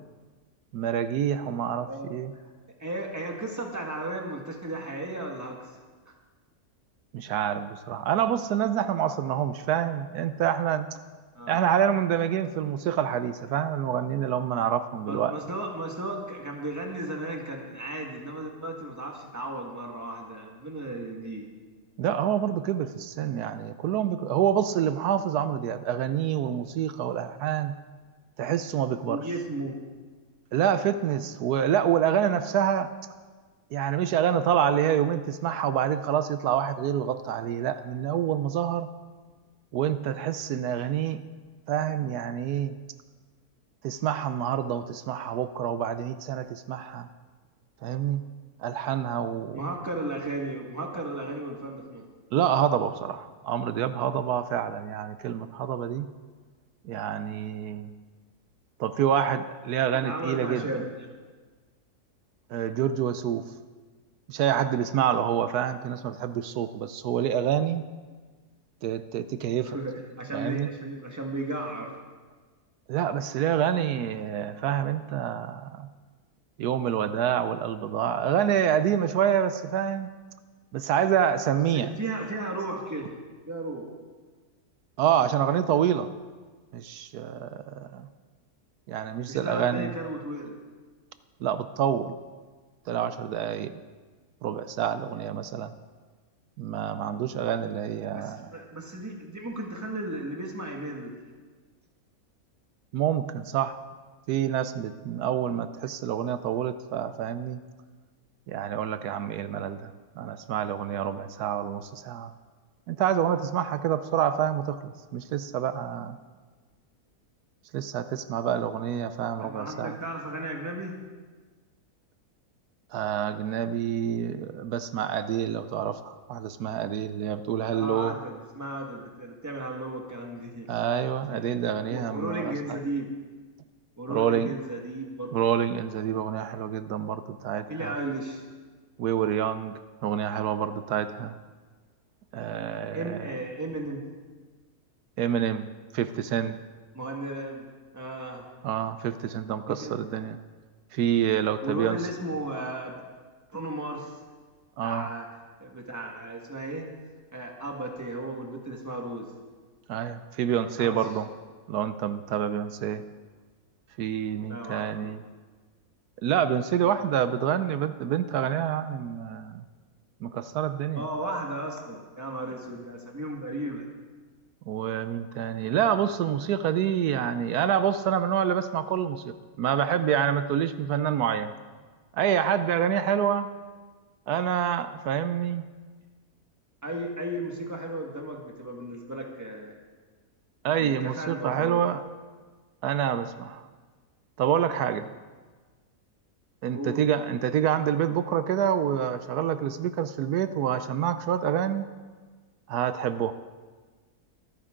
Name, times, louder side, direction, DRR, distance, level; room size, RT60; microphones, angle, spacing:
voice 1, 0.7-2.3 7.1-10.9 11.5-15.3 22.0-27.7 28.4-29.2 30.5-32.9 33.7-38.9 39.7-41.2 41.7-42.8 43.8-47.1 47.8-48.2 48.6-49.6 52.3-56.1 56.8-57.9 58.8-60.6 62.5-63.4 64.3-67.8 68.8-69.8 70.3-70.7 72.9-75.9 76.6-80.1 80.7-81.9 85.0-86.1 86.7-88.1 88.9-89.9 91.4-92.2 92.9-93.8 94.4-95.7 96.6-98.5 102.9-103.8 104.3-107.6 108.5-112.3 112.9-116.2 117.7-120.0 122.9-128.1 130.7-132.8 134.1-134.5 135.3-137.9 139.0-141.3 142.3-143.3 145.2-145.7 145.9-146.6 148.6-150.4 150.9-152.0 154.8-155.1 159.9-161.3 161.7-163.0 164.0-165.2 166.2-169.6 170.2-171.0 174.7-181.5 182.1-183.5 184.3-185.6 190.6-192.0 192.8-193.7 194.4-195.1 196.6-201.8 202.7-203.3, right 9 dB, 85° right, 12 dB, 1.2 m, -27 dB
voice 2, 2.8-5.7 11.3-11.6 15.1-21.5 29.1-29.8 49.5-52.0 59.9-60.9 69.6-71.9 81.5-83.1 83.5-83.9 89.3-90.6 98.1-101.1 119.4-121.0 127.7-130.7 131.3-131.5 131.9-133.1 134.0-135.3 137.7-138.4 142.5-144.0 146.9-147.7 147.9-148.5 149.7-149.9 151.6-153.0 153.5-154.1 154.8-155.3 155.6-156.9 157.3-159.3 160.8-161.1 164.5-165.1 170.9-173.9 186.8-189.7 190.7-191.8 196.7-197.1, right 2 dB, 10° right, 0 dB, 1.7 m, -35 dB
24.5 x 9.8 x 3.8 m, 1.4 s
omnidirectional pair, 1.6 m